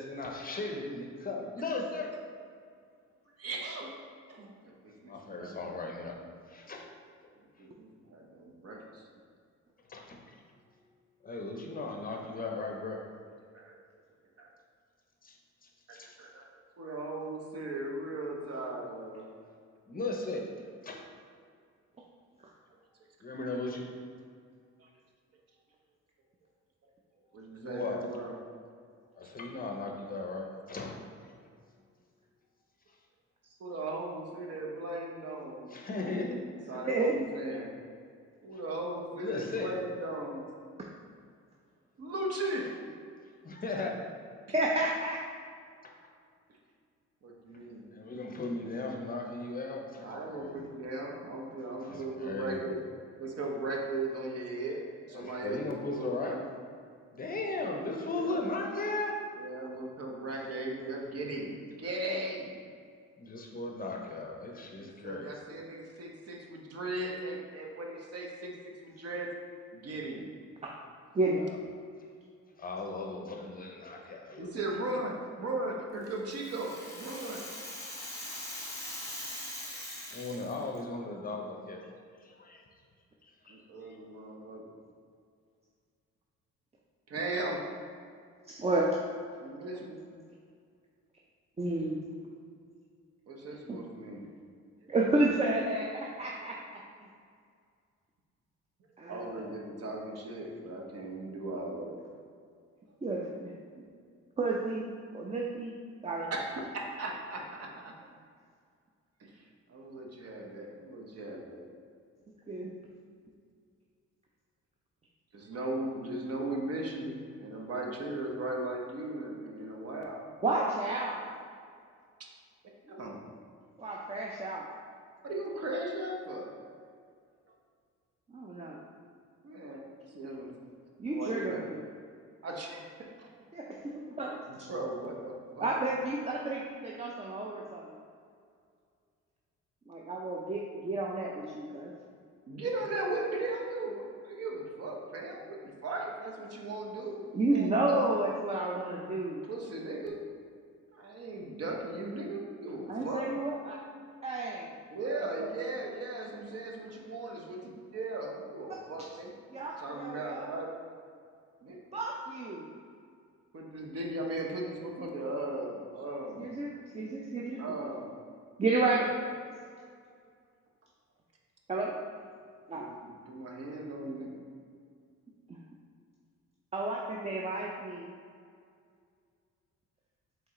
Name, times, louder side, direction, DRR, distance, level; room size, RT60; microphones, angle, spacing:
voice 1, 0.0-2.2 5.0-6.2 6.5-6.9 9.9-10.2 11.2-13.1 15.2-15.4 15.9-16.2 19.9-21.1 23.2-23.9 27.6-28.0 29.2-31.1 35.7-36.8 39.1-39.7 43.4-44.0 45.8-45.9 47.9-50.7 51.8-52.7 55.1-56.4 57.1-59.2 60.4-60.5 63.2-65.4 71.4-71.5 72.6-74.6 78.8-79.1 79.6-79.8 80.1-81.8 82.2-82.6 83.5-83.6, left 3 dB, 30° left, 2 dB, 0.6 m, -37 dB
voice 2, 3.4-3.9 4.3-5.8 7.6-9.0 13.5-13.7 14.4-14.5 15.9-16.4 16.8-19.3 24.8-24.9 27.3-28.3 33.6-35.7 36.7-37.8 38.4-40.4 42.0-42.6 47.2-47.9 50.0-52.8 53.2-54.8 55.1-56.4 58.1-58.4 59.4-61.5 61.8-62.5 64.7-68.5 68.8-69.3 69.7-70.2 74.4-77.4 83.5-84.6 87.1-87.6 89.4-90.0 93.3-94.2 99.1-102.0 106.3-106.4 107.0-107.9 109.2-109.4 109.7-111.7 115.3-120.2 122.9-123.2 125.2-126.5 129.4-129.8 130.1-130.5 131.1-131.7 132.4-133.3 134.5-135.7 142.5-147.2 147.5-148.1 149.5-150.2 150.9-153.3 154.9-159.3 159.8-160.7 161.6-161.8 163.5-166.5 167.6-168.1 168.9-169.0 172.7-174.4, right 2 dB, 55° right, 0 dB, 0.9 m, -37 dB
voice 3, 44.5-45.2 70.6-70.7 71.1-71.4 88.5-88.9 91.6-92.0 93.7-93.8 94.9-96.8 99.0-99.5 103.0-103.8 104.4-104.9 105.1-105.7 106.0-106.3 112.5-112.7 120.4-121.3 123.8-124.7 128.3-128.8 131.0-131.8 133.5-134.7 135.6-137.9 139.9-141.9 147.3-149.4 152.9-153.8 154.2-154.7 159.5-160.5 161.9-162.6 166.4-167.6 168.6-169.0 171.7-172.0 172.7-172.9 176.7-178.1, right 2 dB, 20° right, -2 dB, 0.4 m, -31 dB
Rattle (instrument), 76.0-80.8, left 1 dB, 10° left, 1.0 m, -42 dB
4.6 x 3.2 x 3.7 m, 2.2 s
cardioid pair, 90°, 30 cm